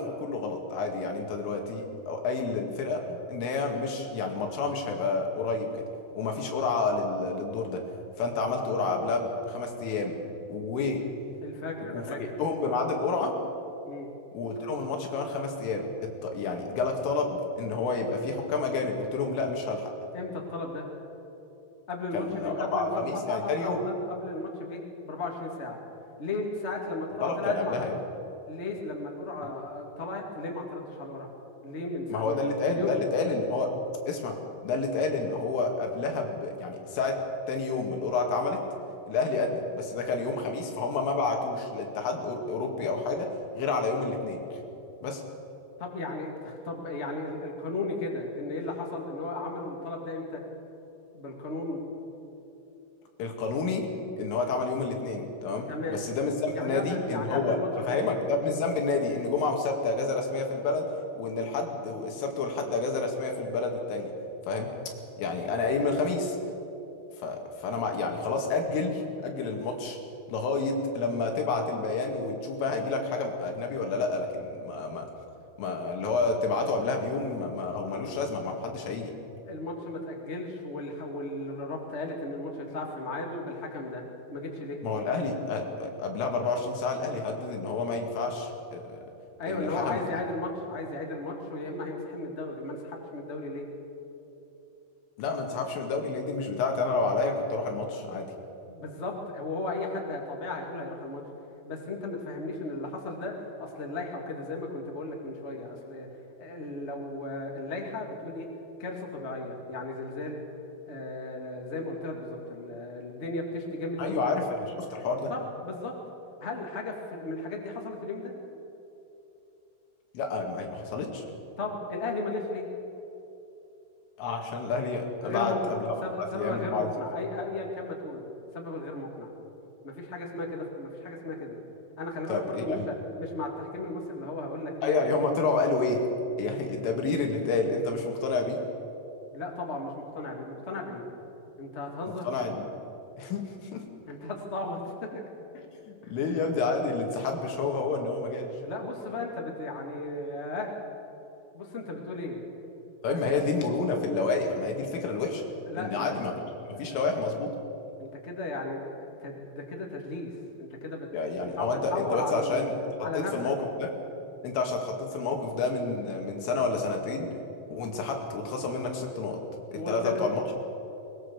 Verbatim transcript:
كله غلط عادي. يعني انت دلوقتي قايل للفرقه ان هي مش يعني ماتشها مش هيبقى قريب كده ومفيش قرعه للدور ده، فانت عملت قرعه قبلها بخمس ايام و الفجر وفاجئتهم بميعاد القرعه وقلت لهم الماتش كمان خمس ايام. يعني جالك طلب ان هو يبقى فيه حكام اجانب، قلت لهم لا مش هلحق. امتى الطلب ده؟ قبل الماتش باربع خميس يعني تاني يوم قبل الماتش ب أربعة وعشرين ساعه. ليه ساعات لما القرعه طلعت ليه لما القرعه طلعت ليه ما اعترضتش على القرعه؟ ليه من ما هو ده اللي اتقال ده اللي اتقال ان هو اسمع ده اللي اتقال ان هو قبلها ب... يعني ساعه تاني يوم القرعه اتعملت الاهلي قدم، بس ده كان يوم خميس فهم ما بعتوش للاتحاد الاوروبي او حاجه غير على يوم الاثنين بس. طب يعني طب يعني القانوني كده ان ايه اللي حصل ان هو عمل الطلب ده امتى بالقانون؟ القانوني ان هو اتعمل يوم الاثنين تمام، بس ده مش ذنب النادي ان هو فاهمك، ده مش ذنب النادي ان جمعه وسبت اجازه رسميه في البلد وان الحد السبت والحد اجازه رسميه في البلد الثانيه، فاهم؟ يعني انا قايل من الخميس ف... فانا مع... يعني خلاص اجل اجل الماتش لغايه لما تبعت البيان وتشوف بقى هيجي لك حاجه اجنبي ولا لا، لكن ما ما, ما اللي هو تبعته قبلها بيوم ما هو ملوش لازمه، ما حدش هيجي. الماتش ما تاجلش والرابطه قالت ان الماتش هيتلعب في ميعاده بالحكم ده، ما جتش ليه؟ ما هو الاهلي قبلها ب أربعة وعشرين ساعه الاهلي حدد ان هو ما ينفعش. ايوه اللي هو عايز يعيد الماتش عايز يعيد الماتش ويا اما هينسحب من الدوري. ما انسحبش من الدوري ليه؟ لا ما انسحبش من الدوري ليه دي مش بتاعتي انا، لو عليا كنت اروح الماتش عادي. بالظبط، وهو اي حد طبيعي هيقول هيروح الماتش، بس انت ما تفهمنيش ان اللي حصل ده اصل اللائحه وكده زي ما كنت بقول لك من شويه. اصل لو اللائحه بتقول ايه كارثه طبيعيه يعني زلزال آه زي ما قلت لك بالظبط الدنيا بتشتي جامد. ايوه عارف انا شفت الحوار ده بالظبط. هل حاجه من الحاجات دي حصلت في اليوم ده؟ لا ما حصلتش. طب الاهلي ما جاش ليه؟ اه عشان الاهلي بعد سبب غير مقنع. اي ايا كان ما تقول سبب غير مقنع، مفيش حاجه اسمها كده، مفيش حاجه اسمها كده. انا خلي بالك مش, مش مع التحكيم المصري اللي هو هقول لك ايوه يعني هم طلعوا قالوا ايه؟ يعني التبرير اللي اتقال انت مش مقتنع بيه؟ لا طبعا مش مقتنع بيه. مقتنع بيه؟ انت هتهزر. مقتنع انت هتستعبط ليه يا ابني؟ عادي الانسحاب مش هو هو ان هو ما جاش. لا بص بقى انت بت يعني بص انت بتقول ايه؟ طيب ما هي دي المرونه في اللوائح، ما هي دي الفكره الوحشه ان عادي ما فيش لوائح مظبوطه. انت كده يعني ده كده تدليس. انت كده بت... يعني هو انت انت بس عشان اتحطيت في الموقف ده، انت عشان اتحطيت في الموقف ده من من سنه ولا سنتين وانسحبت واتخصم منك ست نقط الثلاثه بتوع الماتش.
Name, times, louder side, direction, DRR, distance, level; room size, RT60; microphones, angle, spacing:
voice 1, 0.0-5.8 6.2-7.8 8.2-10.2 10.5-11.0 11.9-12.1 12.4-13.4 14.3-15.9 16.2-19.9 22.1-23.8 27.2-28.0 32.1-33.7 34.1-34.4 34.6-38.6 39.1-43.3 43.6-44.6 45.0-45.2 53.2-53.9 54.2-60.9 61.2-64.1 64.5-64.7 65.2-66.4 67.2-70.0 70.3-75.1 75.6-79.1 84.8-89.0 89.5-90.0 95.2-98.3 114.0-115.3 120.1-121.2 124.2-126.0 126.3-126.9 132.3-132.9 134.8-136.0 136.4-138.6 142.2-142.7 143.2-143.8 145.9-148.5 153.0-155.4 155.8-156.3 156.8-157.5 161.1-162.7 163.1-163.9 164.4-167.3 167.7-169.4 169.7-170.4, left 3 dB, 75° left, 2 dB, 4.6 m, -29 dB
voice 2, 11.4-12.2 13.8-14.1 20.1-20.9 21.9-25.8 26.2-27.9 28.5-31.3 31.6-33.0 33.2-33.3 45.8-50.4 51.1-51.8 55.7-56.1 56.5-58.2 79.4-84.0 84.3-84.8 89.4-93.6 98.7-101.2 101.6-106.1 106.4-108.5 108.8-110.4 110.9-114.3 114.9-115.9 116.4-118.3 121.6-122.7 125.2-128.2 128.5-129.3 129.8-131.5 132.0-134.9 139.3-141.0 141.6-142.3 144.1-145.2 146.0-146.1 148.6-150.7 151.5-152.4 153.1-153.3 155.7-156.2 156.6-157.1 158.0-162.6 163.0-163.5 169.7-170.4, left 2 dB, 35° left, 1 dB, 1.1 m, -35 dB
21.5 x 20.5 x 7.1 m, 2.9 s
omnidirectional pair, 5.9 m